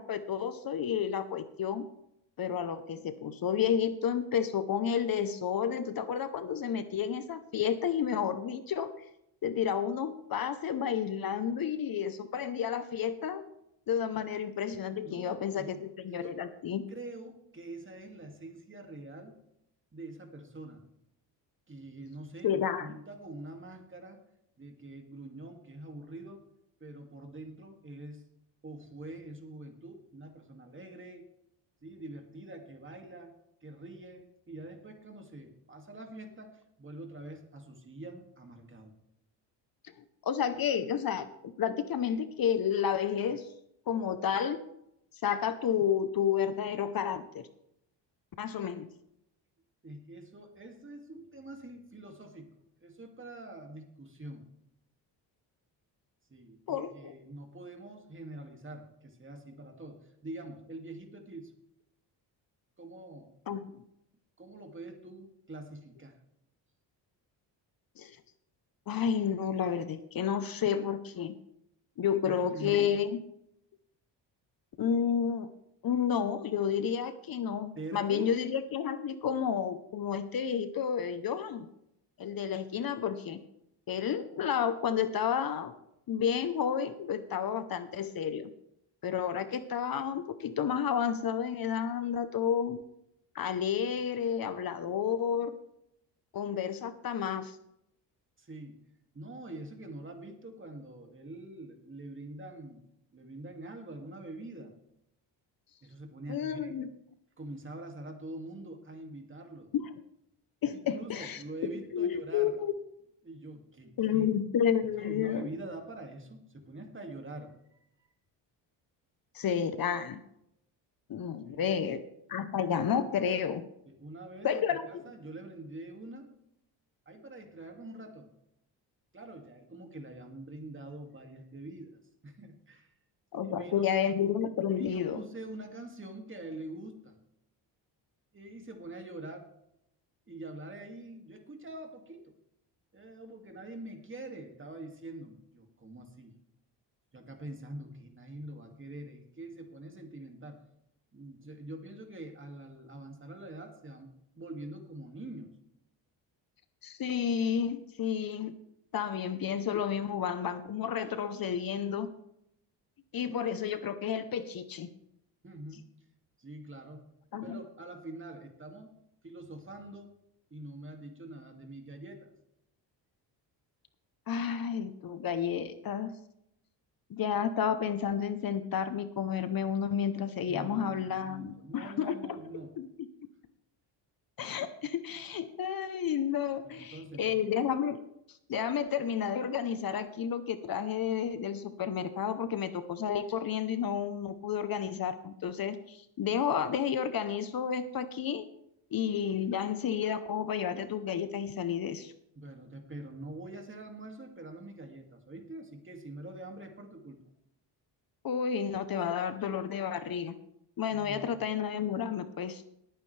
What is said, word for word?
respetuoso y la cuestión, pero a lo que se puso viejito empezó con el desorden. ¿Tú te acuerdas cuando se metía en esas fiestas y, mejor dicho, se tiraba unos pases bailando y eso prendía la fiesta de una manera impresionante? ¿Quién iba a pensar que ese señor era así? Creo que esa es la esencia real de esa persona, que no sé, ¿Será? pinta con una máscara de que es gruñón, que es aburrido, pero por dentro es o fue en su juventud una persona alegre, ¿sí? Divertida, que baila, que ríe, y ya después cuando se pasa la fiesta, vuelve otra vez a su silla amargado. O sea que, o sea, prácticamente que la vejez como tal saca tu, tu verdadero carácter, más o menos. Es que eso, eso es un tema así filosófico, eso es para discusión. Sí, Por, porque no podemos generalizar que sea así para todos. Digamos, el viejito Etilso, ¿cómo, cómo lo puedes tú clasificar? Ay, no, la verdad es que no sé por qué. Yo creo que mm, no, yo diría que no. Más bien yo Terco, diría que es así como, como este viejito de Johan, el de la esquina, porque él la- cuando estaba bien joven pues, estaba bastante serio, pero ahora que estaba un poquito más avanzado en edad anda todo alegre, hablador, conversa hasta más. sí. No, y eso que no lo has visto cuando él le brindan, le brindan algo, alguna bebida. Eso se pone alegre, Mm, comienza a abrazar a todo el mundo, a invitarlos. Incluso lo he visto llorar. Y yo, ¿qué, qué? ¿En O sea, una serio? bebida da para eso. Se pone hasta a llorar. ¿Será? No, Sí. ve, hasta ya no creo. Eh, Una vez Pues en mi yo casa yo le brindé una ahí para distraernos un rato. Claro, ya es como que le habían brindado varias bebidas. o Y sea, que ya vino, había y yo aprendido. puse una canción que a él le gusta. Y se pone a llorar y a hablar ahí. Yo escuchaba poquito. Eh, porque nadie me quiere, estaba diciendo. Yo, ¿cómo así? Yo acá pensando que nadie lo va a querer, es que se pone sentimental. Yo, yo pienso que al, al avanzar a la edad se van volviendo como niños. Sí, sí, también pienso lo mismo, van, van como retrocediendo y por eso yo creo que es el pechiche. Ujú. Sí, claro. Pero a la final estamos filosofando y no me has dicho nada de mis galletas. Ay, tus galletas. Ya estaba pensando en sentarme y comerme uno mientras seguíamos hablando. No, no, no, no, no. Ay, no. Entonces, Eh, déjame, déjame terminar de organizar aquí lo que traje de- del supermercado porque me tocó salir corriendo y no, no pude organizarlo. Entonces, dejo, dejo y organizo esto aquí y ya enseguida cojo para llevarte tus galletas y salir de eso. bueno, te espero. No voy a hacer almuerzo esperando mis galletas, ¿oíste? Así que si muero de hambre es por tu culpa. Uy, no te va a dar dolor de barriga. Bueno, voy a tratar de no demorarme, pues.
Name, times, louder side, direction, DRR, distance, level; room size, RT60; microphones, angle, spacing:
voice 1, 0.0-1.8 2.4-8.9 9.4-13.5 13.9-15.8 16.0-16.8 22.4-22.9 40.2-43.5 43.9-44.6 45.2-47.5 48.4-48.9 56.7-57.1 63.5-63.7 68.0-68.1 68.9-71.3 72.0-73.2 74.8-75.5 75.8-81.7 82.2-83.4 83.9-85.7 86.1-88.5 89.0-92.8 93.3-95.5 96.3-97.6 106.3-106.9 109.7-109.8 110.6-111.4 111.9-112.7 114.0-115.5 119.3-120.2 121.1-122.0 122.3-123.6 124.4-125.0 133.3-135.2 156.8-158.5 158.9-162.1 163.1-164.9 167.3-167.6 174.3-176.1 177.1-182.1 182.8-182.9 184.4-188.0 188.5-198.4 198.9-202.1 208.2-210.3 210.8-212.6, left 8 dB, 55° left, 11 dB, 1.0 m, -31 dB
voice 2, 15.0-16.5 16.9-19.4 19.9-20.9 21.7-24.2 24.6-26.5 26.8-28.2 28.6-31.3 31.8-38.9 49.8-54.5 56.3-61.5 62.8-63.4 64.4-66.2 72.2-73.0 77.8-78.3 98.4-98.8 99.1-102.8 103.1-104.8 105.8-106.8 107.4-109.7 110.7-112.6 113.2-114.3 115.0-117.8 121.5-121.7 123.9-126.3 127.1-128.3 129.1-132.9 133.4-133.9 134.8-137.2 138.3-139.5 140.3-142.3 142.9-146.3 147.1-150.6 151.1-155.5 165.4-165.9 166.4-167.1 167.4-169.0 169.2-170.1 170.5-172.3 180.5-182.8 186.6-187.3 202.4-207.2 210.9-211.3, right 2 dB, 30° right, 4 dB, 2.4 m, -45 dB
18.5 x 9.1 x 3.4 m, 0.78 s
cardioid pair, 95°, 43 cm